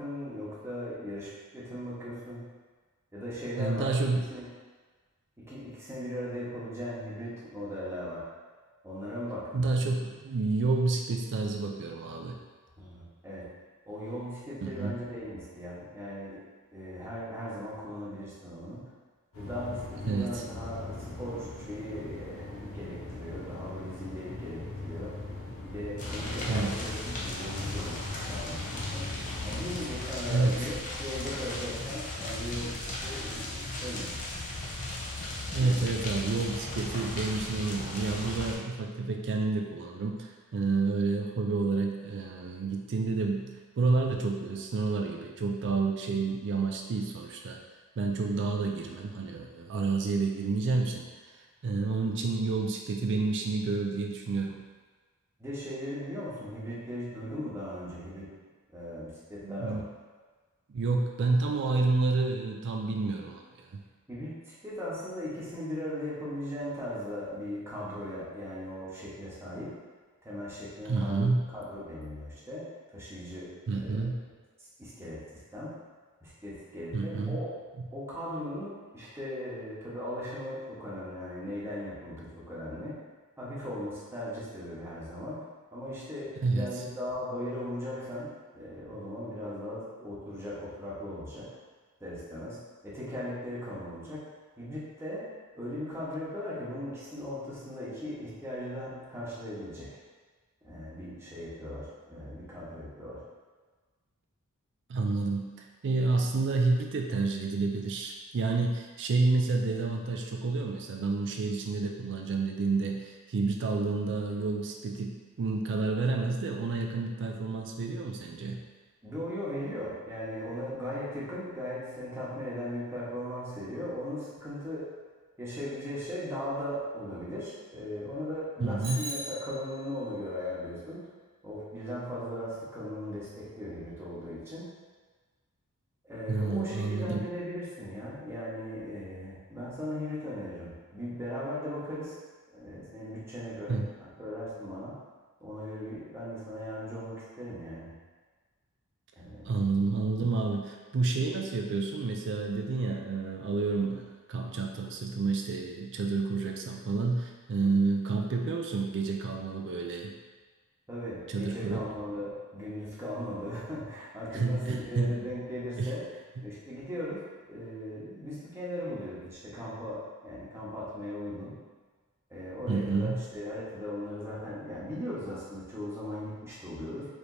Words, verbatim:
Yoksa yarış bisikleti mi bakıyorsun? Ya da şeyler Ben var. daha çok İki, iki, ikisini bir arada yapabileceğin hibrit modeller var. Onlara mı baktın? daha çok yol bisikleti tarzı bakıyorum abi. Evet. O yol Hı bisikletleri hı. bence de en iyisi ya. Yani e, her her zaman kullanabilirsin onu. Bu dağ bisikleti biraz Evet. daha spor şeyi e, gerektiriyor. Daha menzilleri gerektiriyor. Bir de Evet. Evet. Evet evet abi, yol bisikleti benim için iyi. Ya burada ufak tefek kendim de kullanırım. Ee, öyle hobi olarak e, gittiğinde de buralar da çok sınırlar gibi. Çok dağlık şey yamaç değil sonuçta. Ben çok dağa da girmem. Hani araziye de girmeyeceğim için. Ee, onun için yol bisikleti benim işimi görür diye düşünüyorum. Bir de şeyleri biliyor musun? Hibritleri hiç duydun mu daha önce? Hibrit e, bisikletler var. Yok, ben tam o ayrımları e, tam bilmiyorum abi ya. Hibrit bisiklet aslında ikisini bir arada yapabileceğin tarzda bir kadroya, yani o şekle sahip. Temel şeklini Hı hı. kadro, kadro deniliyor işte. Taşıyıcı Hı e, hı. iskelet sistem. Bisiklet Hı iskeleti. hı. O o kadronun işte e, tabii alaşımı çok önemli. Yani neyden yapıldığı çok önemli. Hafif olması tercih sebebi her zaman. Ama işte Evet. birazcık daha bayıra vuracaksan e, o zaman biraz daha oturacak, oturaklı olacak. İster istemez. E tekerlekleri kalın olacak. Hibritte öyle bir kadro yapıyorlar ki bunun ikisinin ortasında iki ihtiyacı da karşılayabilecek e, bir şey yapıyorlar. E, bir kadro yapıyorlar. Anladım. E, aslında hibrit de tercih edilebilir. Yani şey, mesela dezavantaj çok oluyor mu? Mesela ben bunu şehir içinde de kullanacağım dediğinde hibrit aldığında yol bisikleti kadar veremez de ona yakın bir performans veriyor mu sence? Yo veriyor. Yani ona gayet yakın, gayet seni tatmin eden bir performans veriyor. Onun sıkıntı yaşayabileceği şey dağda olabilir. Ee, onu da Hı hı. lastiğin mesela kalınlığını ona göre ayarlıyorsun. O birden fazla lastik kalınlığını destekliyor hibrit olduğu için. Ee, o Hmm, şekilde anladım. halledebilirsin ya. Yani e, ben sana hibrit öneririm. Bir beraber de bakarız. Ee, senin bütçene Hı. göre söylersin bana. Ona göre bir, ben de sana yardımcı olmak isterim yani. Ee, Anladım, anladım abi. Bu şeyi nasıl yapıyorsun? Mesela dedin ya, e, alıyorum kamp çantamı sırtıma, işte çadır kuracaksam falan. E, kamp yapıyor musun? Gece kalmalı böyle Tabii çadır gece kurup. kalmalı, gündüz kalmalı. Artık nasıl e, denk gelirse işte gidiyoruz. E, biz bir kenarı buluyoruz işte kampa, yani kamp atmaya uygun. E, Hı oraya hı. kadar işte haritada onları zaten yani biliyoruz aslında çoğu zaman gitmiş de oluyoruz.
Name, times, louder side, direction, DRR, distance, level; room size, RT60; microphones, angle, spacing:
voice 1, 0.0-2.4 3.1-3.9 4.3-4.5 5.4-8.2 8.8-9.6 12.8-13.5 13.9-16.4 16.7-18.9 19.4-25.2 25.6-29.1 29.4-32.7 33.0-34.2 35.6-35.9 55.4-58.3 58.7-59.8 64.1-69.8 70.2-72.6 72.9-74.1 74.8-75.2 75.5-75.7 76.2-77.5 77.9-82.9 83.4-85.4 85.7-91.5 92.0-92.6 92.8-94.2 94.6-95.3 95.5-99.9 100.6-103.2 119.0-124.8 125.4-131.0 131.4-134.7 136.0-142.1 142.5-145.0 145.4-147.9 149.2-149.7 157.6-157.8 160.9-166.1 166.4-167.2 167.5-171.5 172.3-177.1, left 1 dB, 10° right, -8 dB, 1.1 m, -38 dB
voice 2, 3.6-4.2 9.5-12.4 14.6-14.9 20.0-20.4 26.5-26.7 30.3-30.7 35.5-47.6 48.0-51.1 51.6-54.6 59.4-59.8 60.7-63.4 63.7-63.8 70.9-71.5 73.7-74.2 76.9-77.4 77.8-77.9 86.4-86.7 104.9-105.5 105.8-118.6 128.6-129.0 136.3-137.3 143.7-143.9 149.5-160.1 161.3-161.8 164.3-165.1 165.8-165.9 172.7-173.2, right 3 dB, 55° right, 2 dB, 0.4 m, -29 dB
sound 1, 19.3-29.8, left 2 dB, 65° left, 0.8 m, -41 dB
sound 2, 26.0-38.5, left 2 dB, 35° left, 0.7 m, -37 dB
Bicycle bell, 128.8-130.1, equal, 85° right, 0.8 m, -39 dB
4.8 x 3.3 x 2.7 m, 1.4 s
head